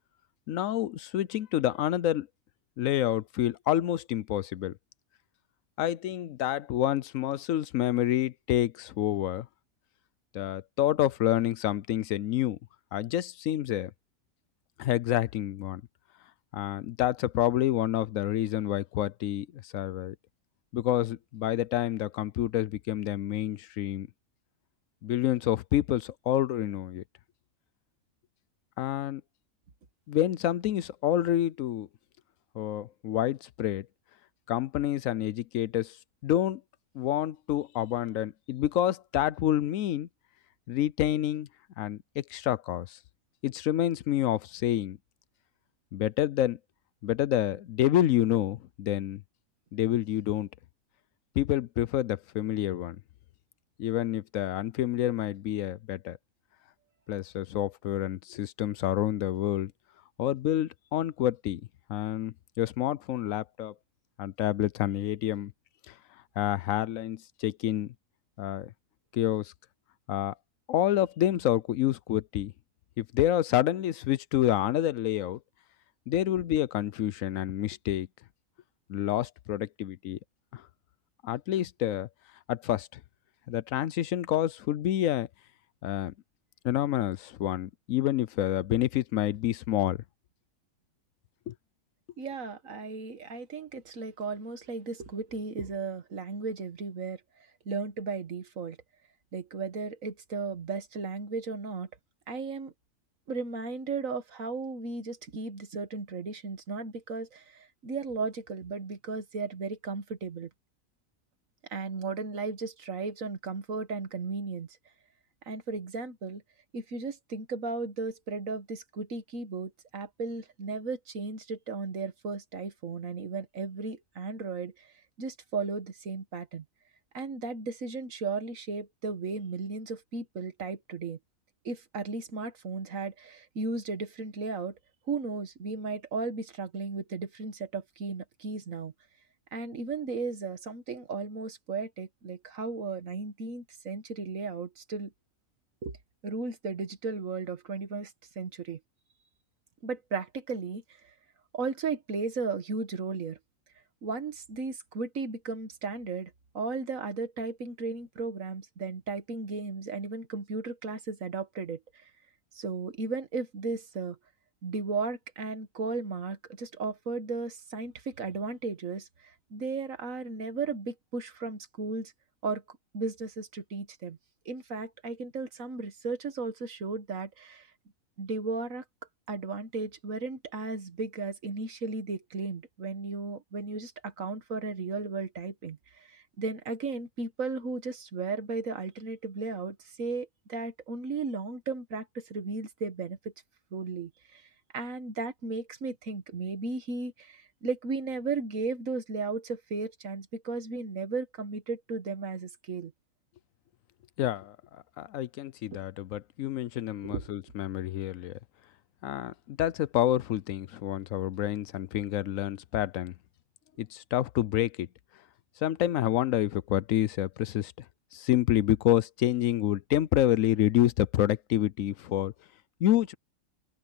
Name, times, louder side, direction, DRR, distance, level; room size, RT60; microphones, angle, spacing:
voice 1, 0.5-2.3 2.8-4.8 5.8-9.5 10.3-12.6 12.9-13.9 14.8-15.8 16.5-20.1 20.7-24.1 25.0-27.0 28.8-29.2 30.1-31.9 32.5-33.9 34.5-36.0 36.2-36.6 36.9-40.1 40.7-41.5 41.8-43.0 43.4-45.0 45.9-46.6 47.0-49.2 49.7-50.5 51.4-53.0 53.8-56.2 57.1-59.7 60.2-61.6 61.9-63.7 64.2-65.5 65.9-66.0 66.4-67.9 68.4-68.7 69.1-69.5 70.1-70.3 70.7-72.5 73.0-75.4 76.1-78.1 78.9-80.2 80.5-80.6 81.2-82.1 82.5-83.0 83.5-85.3 85.8-86.1 86.6-90.0 91.5-91.6 204.2-204.6 205.0-208.3 209.0-213.1 213.8-214.9 215.6-217.7 218.1-222.3 222.8-223.1, left 12 dB, 90° left, 1.1 m, -28 dB
voice 2, 92.2-97.2 97.7-98.8 99.3-101.9 102.3-102.7 103.3-110.5 111.7-114.7 115.5-116.4 116.7-124.9 125.2-126.6 127.1-131.2 131.7-134.8 135.1-138.9 139.5-145.1 145.8-146.0 146.2-148.8 149.8-150.8 151.5-153.4 154.0-161.8 162.5-164.2 164.6-172.1 172.4-172.6 172.9-174.2 174.5-177.7 178.2-178.8 179.3-193.2 193.7-194.4 194.7-202.9 205.7-205.8 207.0-207.3, right 4 dB, 85° right, 2.0 m, -35 dB
open air
omnidirectional pair, 1.4 m